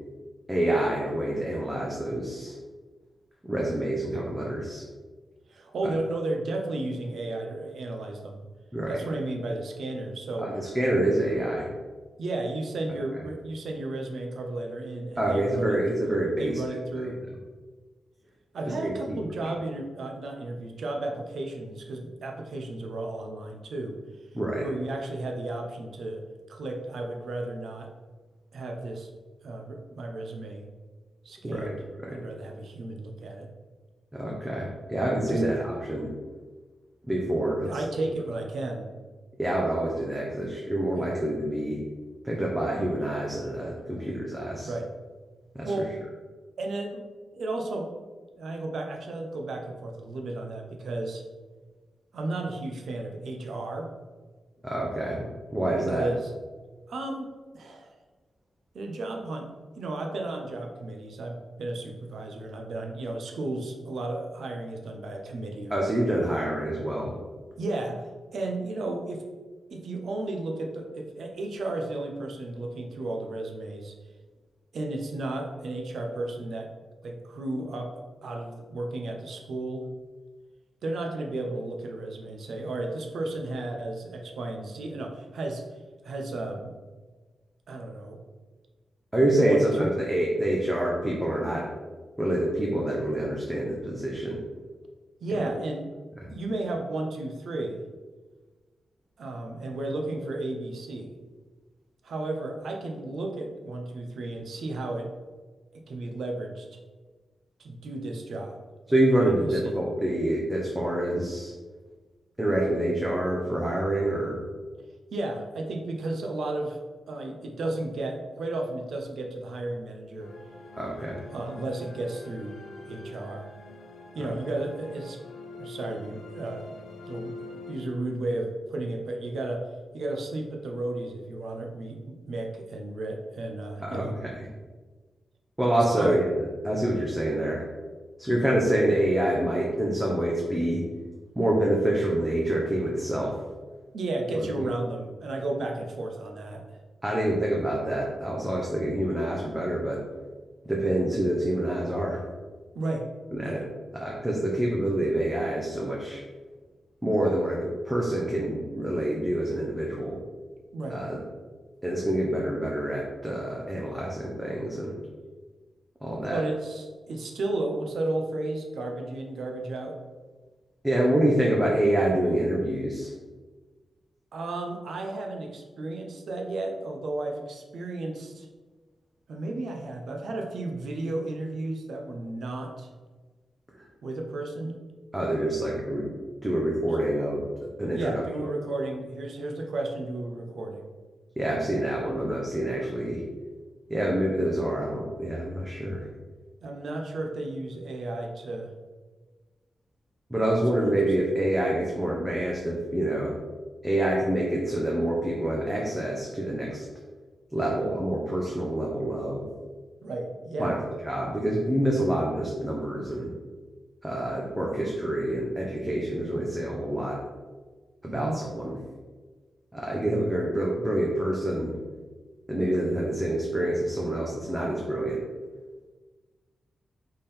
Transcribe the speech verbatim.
A I a way to analyze those resumes and cover letters. Oh, uh, no, they're definitely using A I to analyze them. Right. That's what I mean by the scanner. So uh, the scanner is A I. Yeah, you send your okay. you send your resume and cover letter in. And oh, it's very it, it's a very basic. They run it through. I've it's had a couple of job inter, uh, not interviews, job applications, because applications are all online too. Right. Where you actually had the option to click. I would rather not have this uh, my resume scanned. Right, right. I'd rather have a human look at it. Okay. Yeah, I haven't seen that option before. It's, I take it when I can. Yeah, I would always do that because you're more likely to be picked up by human eyes than a computer's eyes. Right. That's well, for sure. And then it also, I go back, actually I'll go back and forth a little bit on that because I'm not a huge fan of H R. Okay. Why is because, that? Um, in a job hunt, you know, I've been on job committees. I've been a supervisor, and I've been on, you know, schools, a lot of hiring is done by a committee. Oh, so you've done hiring as well. Yeah. And, you know, if if you only look at the, if H R is the only person looking through all the resumes, and it's not an H R person that, that grew up out of working at the school, they're not going to be able to look at a resume and say, all right, this person has X, Y, and Z, you know, has, has um, I don't know. Are you saying sometimes the, the H R people are not really the people that really understand the position? Yeah, and you may have one, two, three, um, and we're looking for A B C. However, I can look at one, two, three and see how it, it can be leveraged to do this job. So you've run into difficulty as far as interacting with H R for hiring, or? Yeah, I think because a lot of uh, it doesn't get, quite often it doesn't get to the hiring manager. Okay. Uh, unless it gets through H R. You know, you gotta, it's, sorry uh, to use a rude way of putting it, but you gotta, you gotta sleep at the roadies if you want to meet Mick and Rit and, uh, okay. Well, also, I see what you're saying there. So you're kind of saying the A I might, in some ways, be more beneficial than the H R team itself. Yeah, it gets you around them, and I go back and forth on that. I didn't even think about that. I was always thinking human eyes are better, but depends who those human eyes are. Right. Because uh, the capability of A I is so much more than what a person can really do as an individual. Right. Uh, and it's going to get better and better at uh, analyzing things and all that. But it's it's still, what's that old phrase? Garbage in, garbage out? Yeah, what do you think about A I doing interviews? Um, I haven't experienced that yet, although I've experienced, or maybe I have, I've had a few video interviews that were not with a person. Oh, they're just like do a recording of an introduction. Yeah, do a recording. Here's here's the question, do a recording. Yeah, I've seen that one, but I've seen actually, yeah, maybe those are, I don't, yeah, I'm not sure. I'm not sure if they use A I to. But I was wondering maybe if A I gets more advanced, if, you know, A I can make it so that more people have access to the next level, a more personal level of right, yeah. applying for the job. Because you miss a lot of just numbers and uh, work history and education doesn't really say a whole lot about someone. Uh, you can have a very br brilliant person that maybe doesn't have the same experience as someone else that's not as brilliant.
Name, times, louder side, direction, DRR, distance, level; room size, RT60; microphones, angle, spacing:
voice 1, 0.5-2.5 3.4-4.8 8.7-8.9 10.4-11.7 15.2-16.6 18.8-19.4 24.3-24.6 31.4-31.7 32.0-32.1 34.1-36.1 37.1-37.7 39.4-41.8 42.2-44.7 45.5-45.8 54.6-56.1 65.7-67.2 89.1-91.6 92.2-94.4 95.4-95.5 108.9-111.5 112.4-114.4 120.8-121.2 133.8-134.5 135.6-137.6 138.2-140.8 141.4-143.4 144.3-144.5 147.0-150.0 150.6-152.2 153.3-153.7 154.0-156.2 157.0-160.2 160.9-161.2 161.8-165.0 166.0-166.4 170.8-173.1 185.1-186.1 186.4-187.4 187.8-188.2 191.4-193.2 193.9-196.1 200.3-203.3 203.8-206.8 207.5-209.5 210.6-210.8 211.0-213.3 214.0-217.2 218.1-218.8 219.7-221.7 222.5-225.2, right 1 dB, 10° right, -3 dB, 0.6 m, -27 dB
voice 2, 5.5-8.4 8.9-10.5 12.2-15.8 16.0-16.1 16.4-17.2 18.5-24.0 24.6-26.2 26.5-27.9 28.5-29.1 29.4-30.7 31.2-31.8 32.1-33.5 35.3-35.5 37.6-38.9 41.0-41.1 44.6-44.9 45.6-45.9 46.6-47.1 47.3-47.9 48.4-51.2 52.1-53.9 55.7-56.3 56.9-57.3 57.5-57.9 58.7-65.7 67.6-68.1 68.3-69.3 69.7-73.9 74.7-76.7 77.0-77.9 78.2-79.9 80.8-85.6 86.0-86.7 87.7-88.2 89.4-89.9 95.2-95.9 96.3-97.8 99.2-101.1 102.0-105.1 105.7-106.8 107.6-108.6 109.2-109.7 115.1-116.8 117.1-120.3 121.3-122.6 122.9-123.5 124.1-125.2 125.6-126.8 127.1-134.2 136.0-136.3 143.9-146.6 152.7-153.1 153.4-153.7 160.7-161.0 166.3-170.0 174.3-178.5 179.3-182.9 184.0-184.8 186.8-187.0 187.9-190.8 196.6-198.7 200.9-201.0 210.0-210.8 218.1-218.4, right 2 dB, 75° right, 3 dB, 0.6 m, -33 dB
sound 1, 120.2-128.5, left 2 dB, 85° left, 0.6 m, -44 dB
3.6 x 3.4 x 4.2 m, 1.3 s
wide cardioid pair, 135°, 0 cm